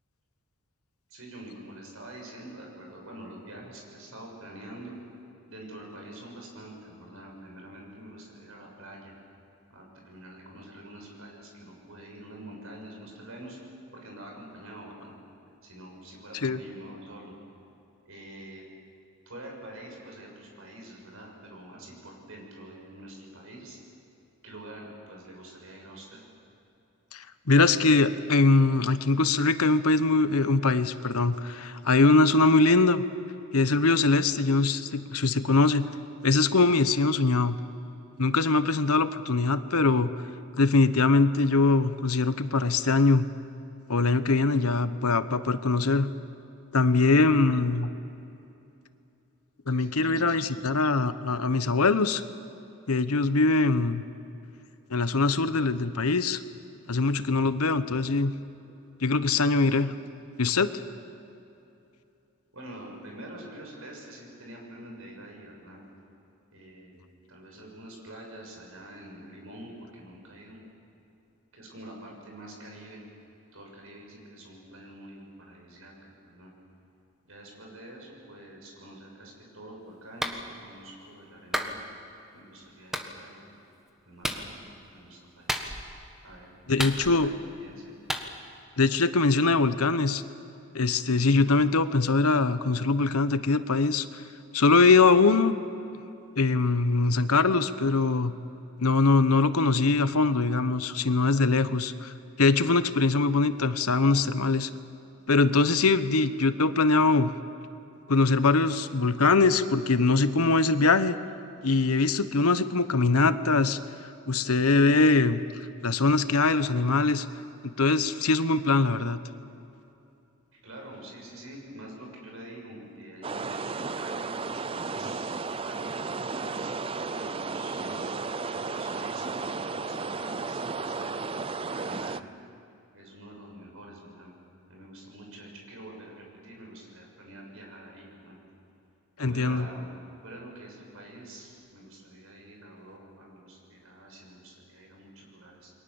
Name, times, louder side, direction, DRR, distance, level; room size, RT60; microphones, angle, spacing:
voice 1, 1.1-4.9 5.5-9.1 9.7-13.6 13.9-15.2 15.6-17.3 18.0-18.6 19.2-23.8 24.4-26.2 47.2-47.6 49.7-50.7 62.5-65.8 66.5-67.0 67.3-70.6 71.5-73.0 73.5-76.5 77.2-81.8 82.3-83.6 84.0-85.7 86.2-87.3 87.6-87.9 120.6-126.7 127.1-128.1 128.5-132.3 132.9-134.3 134.7-138.4 139.2-139.9 140.2-145.7, right 1 dB, 70° right, 0 dB, 6.8 m, -46 dB
voice 2, 27.1-33.0 33.5-35.9 36.2-37.6 38.2-40.1 40.6-43.3 43.9-46.1 46.7-47.9 49.7-52.2 52.9-54.0 54.9-56.4 56.9-58.3 59.0-59.9 60.4-60.7 86.7-87.3 88.8-90.2 90.7-94.1 94.5-95.5 96.4-98.3 98.8-102.1 102.4-104.7 105.3-107.3 108.1-111.2 111.6-113.8 114.3-115.4 115.8-117.2 117.6-119.2 139.2-139.6, left 3 dB, 85° left, 12 dB, 1.0 m, -22 dB
Clapping, 80.2-80.4 81.5-81.7 82.9-83.1 84.2-84.4 85.5-85.9 86.8-87.4 88.1-88.3, equal, ahead, 1.5 m, -31 dB
sound 1, 123.2-132.2, right 4 dB, 25° right, 0.5 m, -33 dB
29.5 x 23.0 x 7.2 m, 2.9 s
head